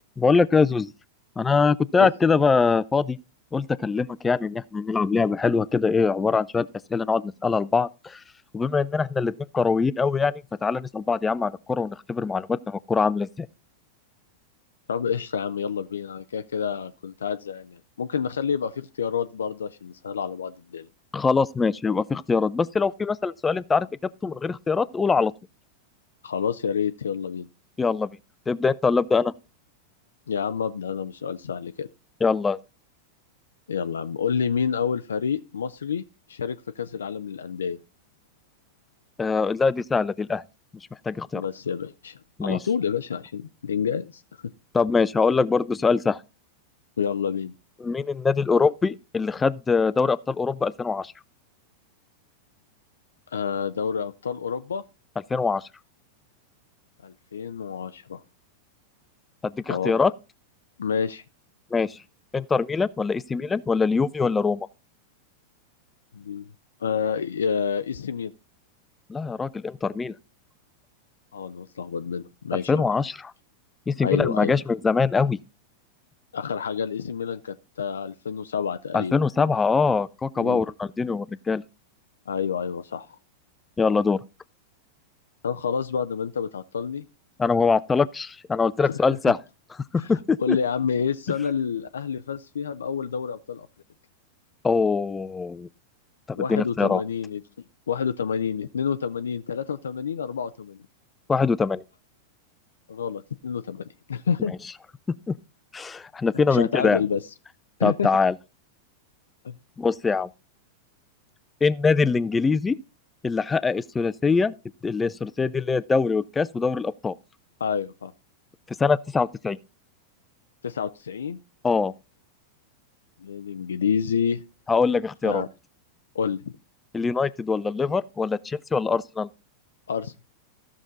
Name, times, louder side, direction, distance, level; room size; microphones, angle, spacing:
voice 1, 0.2-0.9 1.4-3.2 3.5-8.2 8.5-13.5 21.1-23.9 24.2-25.3 27.8-28.1 28.5-29.3 32.2-32.6 39.2-40.4 41.1-41.4 42.4-42.6 44.7-46.2 47.8-51.1 55.3-55.6 59.4-60.1 61.7-62.0 62.3-64.7 69.1-70.1 72.5-73.3 73.9-75.4 78.9-81.6 83.8-84.2 87.4-89.4 90.1-90.6 94.6-95.7 96.5-97.0 101.3-101.8 105.3-105.4 105.7-107.0 107.8-108.3 109.8-110.3 111.6-112.8 113.2-114.5 114.8-117.1 118.8-119.6 121.6-121.9 124.7-125.4 126.9-129.3, left 4 dB, 15° left, 0.4 m, -23 dB
voice 2, 14.9-20.9 26.2-27.5 30.3-31.9 33.7-37.8 41.3-44.5 47.0-47.5 53.3-54.8 57.0-58.2 59.7-59.9 60.8-61.2 66.1-66.5 66.8-68.3 71.3-72.9 74.0-74.5 76.3-79.1 80.4-80.6 82.3-83.2 85.4-87.0 88.9-89.0 90.0-90.1 90.4-93.7 96.4-97.4 97.9-100.8 102.9-104.5 106.5-107.2 107.8-108.1 109.4-109.6 117.6-118.1 120.6-121.4 123.2-124.4 125.2-125.5 126.1-126.5 129.9-130.1, left 7 dB, 75° left, 0.4 m, -28 dB
14.0 x 6.1 x 3.9 m
figure-of-eight pair, 95°, 0 cm